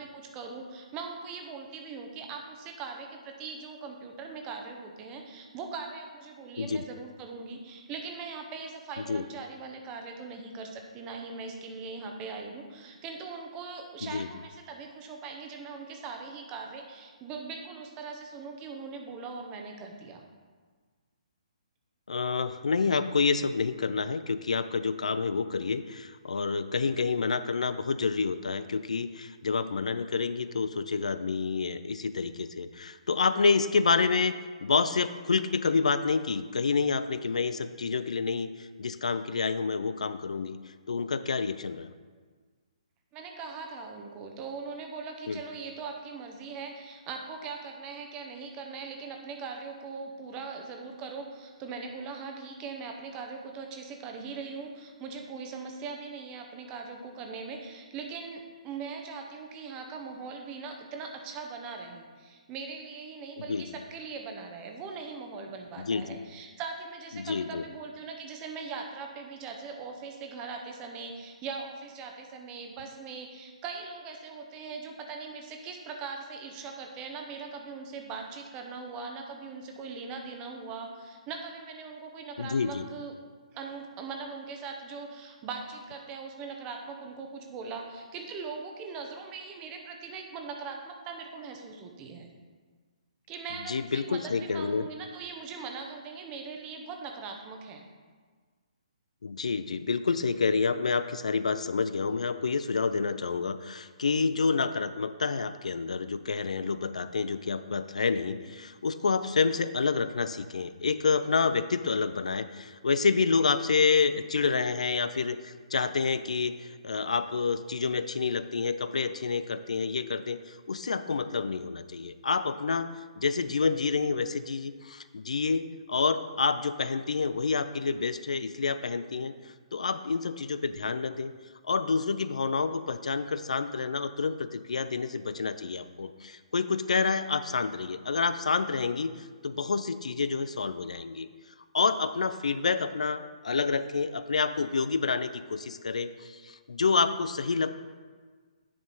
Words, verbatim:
भी कुछ करूँ, मैं उनको ये बोलती भी हूँ कि आप उससे कार्य के प्रति जो कंप्यूटर में कार्य होते हैं, वो कार्य आप मुझे बोलिए मैं जी, ज़रूर करूँगी। लेकिन मैं यहाँ पे सफाई जी, कर्मचारी वाले कार्य तो नहीं कर सकती, ना ही मैं इसके लिए यहाँ पे आई हूँ। किंतु उनको जी, शायद वो जी, मेरे से तभी खुश हो पाएँगे जब मैं उनके सारे ही कार्य ब बिल्कुल उस तरह से सुनूँ कि उन्होंने बोला और मैंने कर दिया। अ, नहीं आपको ये सब नहीं करना है क्योंकि आपका जो काम है वो करिए और कहीं-कहीं मना करना बहुत ज़रूरी होता है क्योंकि जब आप मना नहीं करेंगी तो सोचेगा आदमी इसी तरीके से। तो आपने इसके बारे में बॉस से खुल के कभी बात नहीं की? कही नहीं आपने कि मैं ये सब चीज़ों के लिए नहीं, जिस काम के लिए आई हूँ मैं वो काम करूँगी, तो उनका क्या रिएक्शन रहा? मैंने कहा था उनको, तो उन्होंने बोला कि हुँ, चलो ये तो आपकी मर्ज़ी है, आपको क्या करना है, क्या नहीं करना है, लेकिन अपने कार्यों को पूरा ज़रूर करो। तो मैंने बोला हाँ ठीक है, मैं अपने कार्यों को तो अच्छे से कर ही रही हूँ, मुझे कोई समस्या भी नहीं है अपने कार्यों को करने में। लेकिन मैं चाहती हूँ कि यहाँ का माहौल भी ना इतना अच्छा बना रहे, मेरे लिए ही नहीं जी, बल्कि जी। सबके लिए बना रहे, वो नहीं माहौल बन जी, पाता है। जी। साथ ही मैं जैसे जी, जी। कभी-कभी बोलती हूँ ना कि जैसे मैं यात्रा पे भी जैसे ऑफ़िस से घर आते समय या ऑफिस जाते समय बस में कई लोग ऐसे होते हैं जो पता नहीं मेरे से किस प्रकार से ईर्ष्या करते हैं। ना मेरा कभी उनसे बातचीत करना हुआ, ना कभी उनसे कोई लेना देना हुआ, ना कभी मैंने उनको कोई जी, जी। नकारात्मक अनु मतलब उनके साथ जो बातचीत करते हैं उसमें नकारात्मक उनको कुछ बोला, किंतु लोगों की नजरों में ही मेरे प्रति ना एक नकारात्मकता मेरे को महसूस होती है कि मैं अगर जी, उनसे एक बिल्कुल मदद सही भी कह रही हैं। मांगूंगी ना तो ये मुझे मना कर देंगे, मेरे लिए बहुत नकारात्मक है। जी, जी, बिल्कुल सही कह रही हैं आप, मैं आपकी सारी बात समझ गया हूँ। मैं आपको ये सुझाव देना चाहूँगा कि जो नकारात्मकता है आपके अंदर, जो कह रहे हैं, लोग बताते हैं, जो कि आपके पास है नहीं, उसको आप स्वयं से अलग रखना सीखें। एक अपना व्यक्तित्व अलग बनाएँ। वैसे भी लोग आपसे चिढ़ रहे हैं या फिर चाहते हैं कि अ, आप चीज़ों में अच्छी नहीं लगती हैं, कपड़े अच्छे नहीं करती हैं, ये करते हैं, उससे आपको मतलब नहीं होना चाहिए। आप अपना जैसे जीवन जी रही हैं, वैसे जी जिए और आप जो पहनती हैं वही आपके लिए बेस्ट है इसलिए आप पहनती हैं। तो आप इन सब चीज़ों पे ध्यान ना दें और दूसरों की भावनाओं को पहचान कर शांत रहना और तुरंत प्रतिक्रिया देने से बचना चाहिए आपको। कोई कुछ कह रहा है आप शांत रहिए। अगर आप शांत रहेंगी तो बहुत सी चीज़ें जो है सॉल्व हो जाएँगी। और अपना फीडबैक अपना अलग रखें, अपने आप को उपयोगी बनाने की कोशिश करें। जो आपको सही लग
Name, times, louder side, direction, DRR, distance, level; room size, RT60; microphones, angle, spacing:
voice 1, 0.0-20.2 43.1-83.2 83.5-92.3 93.3-97.9 130.5-130.6, right 4 dB, 25° right, 3 dB, 0.9 m, -40 dB
voice 2, 22.1-34.3 34.6-40.6 40.9-41.9 45.3-45.4 63.5-63.7 65.8-66.2 67.1-67.6 82.4-82.9 93.7-94.9 99.2-131.3 131.6-141.3 141.7-147.7, left 5 dB, 70° left, 12 dB, 0.3 m, -28 dB
10.0 x 4.3 x 4.1 m, 1.5 s
figure-of-eight pair, 130°, 4 cm